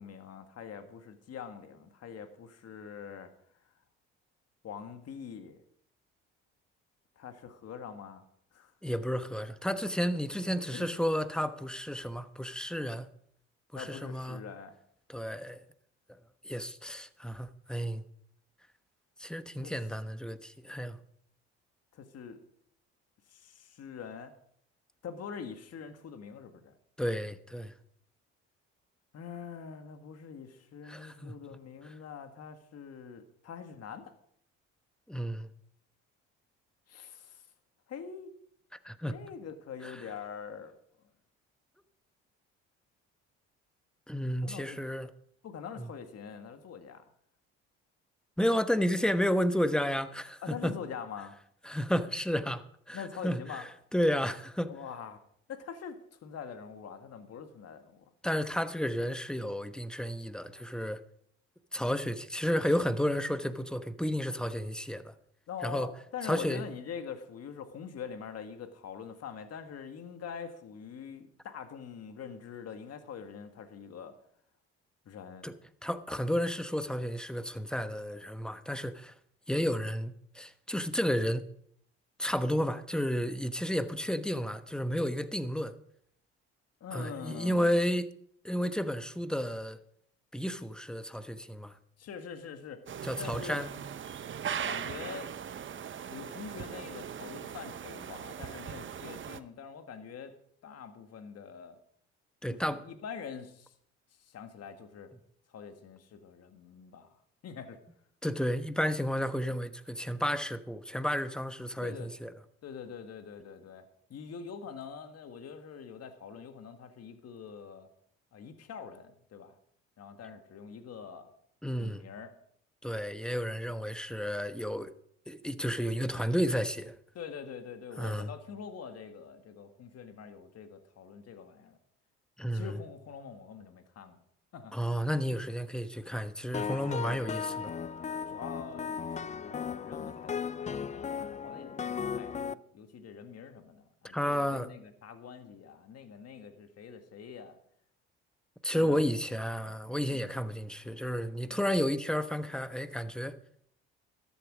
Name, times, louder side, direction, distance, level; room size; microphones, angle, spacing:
voice 1, 0.0-3.3 4.6-5.6 7.1-8.2 8.5-8.7 10.5-11.2 13.7-14.7 19.6-19.7 21.9-22.4 23.3-24.3 25.0-26.8 29.1-34.1 36.9-37.4 37.9-38.3 39.1-40.8 44.4-44.8 45.4-47.0 50.4-51.3 52.9-53.7 54.7-55.2 55.5-58.0 65.5-74.2 75.0-75.4 86.8-87.7 92.0-92.8 93.2-93.6 94.6-95.3 95.9-100.3 100.6-101.8 102.5-103.7 104.2-105.1 105.5-107.1 107.4-107.8 111.8-112.1 112.6-117.9 118.3-119.6 120.0-121.3 121.8-122.3 127.1-131.8 132.5-134.2 134.5-134.7 138.3-147.6 148.7-149.0 150.1-150.3 151.4-151.6, left 7 dB, 55° left, 1.8 m, -44 dB
voice 2, 8.8-13.1 13.7-14.4 15.1-15.6 16.4-18.0 19.2-21.0 27.0-27.7 30.8-31.4 35.1-35.5 38.8-39.2 39.8-39.9 44.1-45.1 45.8-45.9 48.4-50.7 51.6-54.7 58.2-61.0 61.7-65.1 65.6-65.9 66.2-66.6 75.4-75.5 75.8-79.1 79.5-81.4 82.2-85.7 86.9-88.0 88.4-89.8 90.3-91.7 93.0-93.7 102.4-102.8 108.2-112.3 121.6-122.0 122.8-124.9 125.3-127.0 128.0-128.3 132.4-132.7 134.7-137.7 144.1-144.7 148.6-153.4, equal, 5° left, 1.1 m, -32 dB
sound 1, 92.9-99.4, right 8 dB, 40° right, 0.9 m, -39 dB
sound 2, 136.5-142.5, left 6 dB, 25° left, 0.4 m, -36 dB
13.5 x 12.0 x 5.0 m
supercardioid pair, 70°, 30 cm